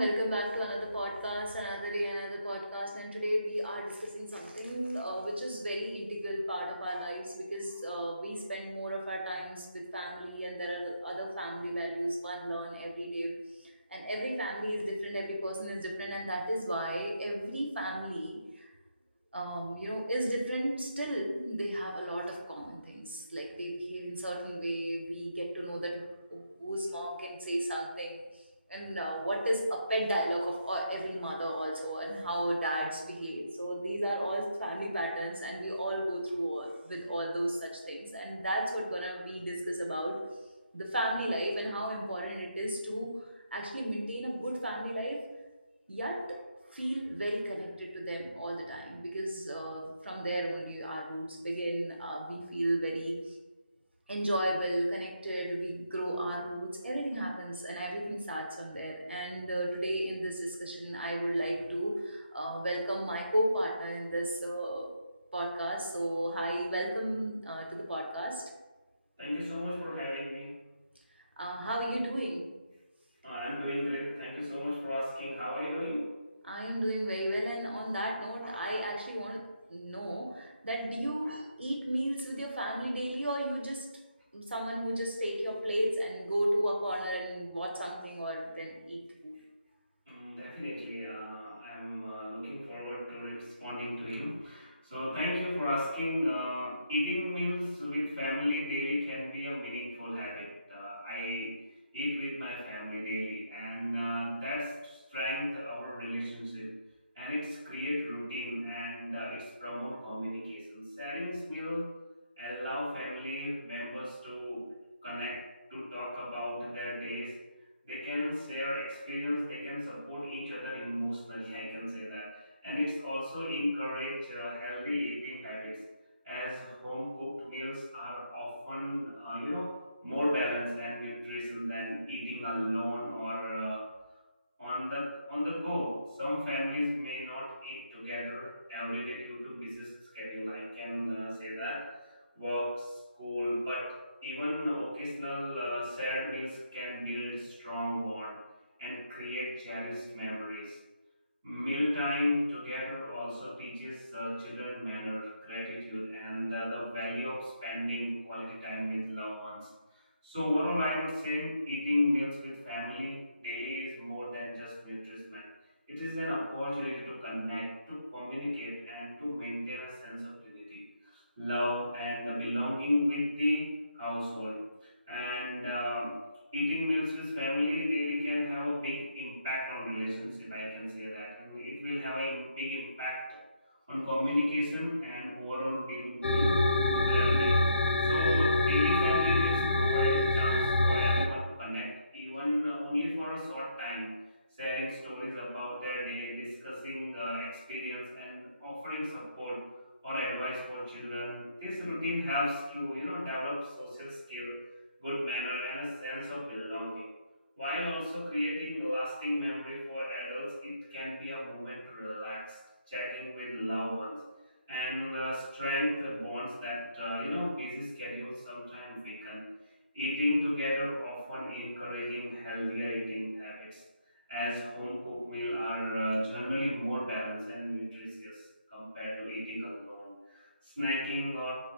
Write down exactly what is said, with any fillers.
Welcome back to another podcast, another day, another podcast. And today we are discussing something uh, which is very integral part of our lives because uh, we spend more of our times with family, and there are other family values one learn every day. And every family is different, every person is different, and that is why every family um, you know, is different. Still, they have a lot of common things. Like they behave in certain way. We get to know that who- whose mom can say something, and uh, what is a pet dialogue of uh, every mother also, and how dads behave. So these are all family patterns, and we all go through all, with all those such things, and that's what gonna be discussed about the family life and how important it is to actually maintain a good family life yet feel very connected to them all the time because uh, from there only our roots begin. Uh, we feel very enjoyable, connected, we grow our roots, everything happens and everything starts from there. And uh, today in this discussion, I would like to uh, welcome my co partner in this uh, podcast. So, hi, welcome uh, to the podcast. Thank you so much for having me. Uh, how are you doing? Uh, I'm doing great. Thank you so much for asking. How are you doing? I am doing very well, and on that note, I actually want to know that do you eat meals with your family daily, or you just someone who just take your plates and go to a corner and watch something or then eat food? Mm, definitely. Uh, I'm uh, looking forward to responding to you. So, thank you for asking. Uh, eating meals with family daily can be a meaningful habit. Uh, I eat with my family daily, and uh, that's strength our relationship. And it's create routine, and uh, it's promote communication. Sharing meal allow family members to connect, to talk about their days. They can share experience, they can support each other emotionally, I can say that. And it's also encourage uh, healthy eating habits, as home cooked meals are often uh, you know more balanced and nutrition than eating alone or uh, on the on the go. Some families may not eat together every day due to busy schedule, I can uh, say that, work, school, but even occasional uh, shared meals can build strong bond and create cherished memories. Mealtime together also teaches uh, children manner, gratitude, and uh, the value of spending quality time with loved ones. So, overall, I would say eating meals with family daily is more than just nutrition. It is an opportunity to connect, to communicate, and to maintain a sense of unity, love, and belonging with the household. And um, eating meals with family daily can have a big impact on relationship, I can say that, and it will have a big impact on communication and overall build, you know well-being. So daily family meals provide a chance for everyone to connect, even uh, only for a short time, sharing stories about their day, discussing uh, experience, and offering support or advice for children. This routine helps to, you know develop social skill, good manner, and a sense of belonging. While also creating a lasting memory for adults, it can be a moment to relax, checking with loved ones, and uh, strength bonds that, uh, you know busy schedules sometimes weaken. Eating together often encouraging healthier eating habits, as home cooked meal are uh, generally more balanced and nutritious compared to eating alone. Snacking or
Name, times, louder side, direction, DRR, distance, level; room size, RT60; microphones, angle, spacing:
voice 1, 0.0-13.3 13.9-18.4 19.3-26.0 26.3-28.2 28.7-40.2 40.7-43.1 43.5-45.2 45.9-46.4 46.7-53.1 54.1-64.9 65.3-68.4 71.4-72.5 76.4-79.4 79.7-83.9 84.3-89.4, right 1 dB, 75° right, 0 dB, 0.8 m, -34 dB
voice 2, 69.2-70.6 73.2-76.1 90.1-101.6 101.9-106.7 107.1-111.9 112.4-114.7 115.0-115.4 115.7-117.4 117.8-125.8 126.2-129.7 130.0-133.8 134.6-143.9 144.2-148.4 148.8-150.8 151.4-159.7 160.2-165.5 165.9-173.7 173.9-176.2 176.5-183.2 183.9-187.6 188.0-194.1 194.6-199.6 200.0-204.6 205.0-207.1 207.6-212.6 212.9-214.2 214.7-219.4 219.9-223.8 224.3-228.4 228.7-231.5, left 1 dB, 10° right, -14 dB, 0.6 m, -35 dB
sound 1, 186.2-191.3, left 2 dB, 80° left, 0.4 m, -26 dB
2.8 x 2.0 x 3.8 m, 1.1 s
figure-of-eight pair, 175°, 6 cm